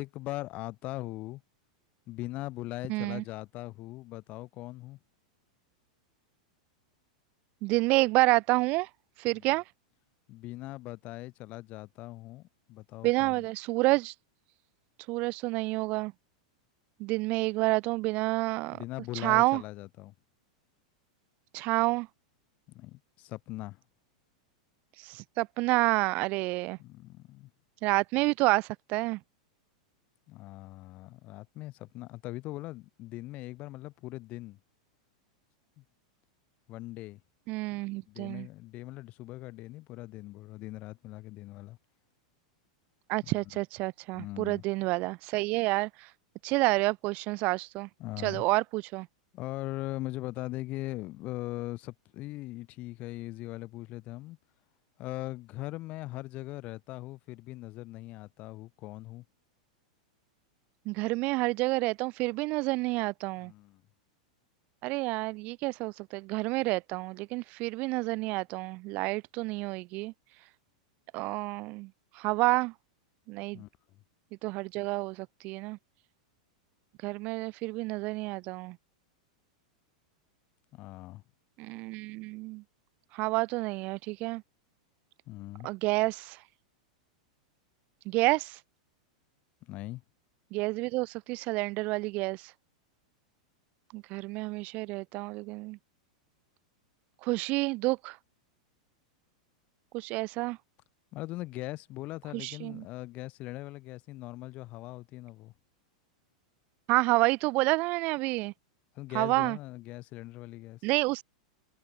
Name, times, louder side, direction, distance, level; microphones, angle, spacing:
voice 1, 0.0-1.4 2.1-5.0 9.3-9.5 10.3-13.4 18.7-20.1 22.7-23.8 26.8-27.5 30.3-34.6 35.8-35.9 36.7-37.2 38.1-41.8 43.2-43.3 44.1-44.6 48.0-48.4 49.3-54.4 55.0-59.2 63.4-63.8 73.5-73.7 80.7-81.2 85.3-85.7 89.6-90.0 101.1-105.5 108.9-110.8, left 18 dB, 40° left, 4.7 m, -40 dB
voice 2, 2.9-3.2 7.6-8.9 9.2-9.6 13.0-14.1 15.1-16.1 17.0-18.8 19.2-19.6 21.5-22.1 25.1-26.8 27.8-29.2 37.5-38.5 43.1-45.9 46.4-47.9 48.2-49.1 60.9-63.5 64.8-70.1 71.1-71.9 72.2-72.7 73.3-73.6 74.4-75.8 77.0-78.8 81.6-82.6 83.1-84.4 85.6-86.4 88.1-88.6 90.5-92.4 93.9-95.8 97.2-98.2 99.9-100.6 102.3-102.8 106.9-108.5 109.1-109.6 110.8-111.2, right 23 dB, 45° right, 0.8 m, -29 dB
hypercardioid pair, 125°, 4 cm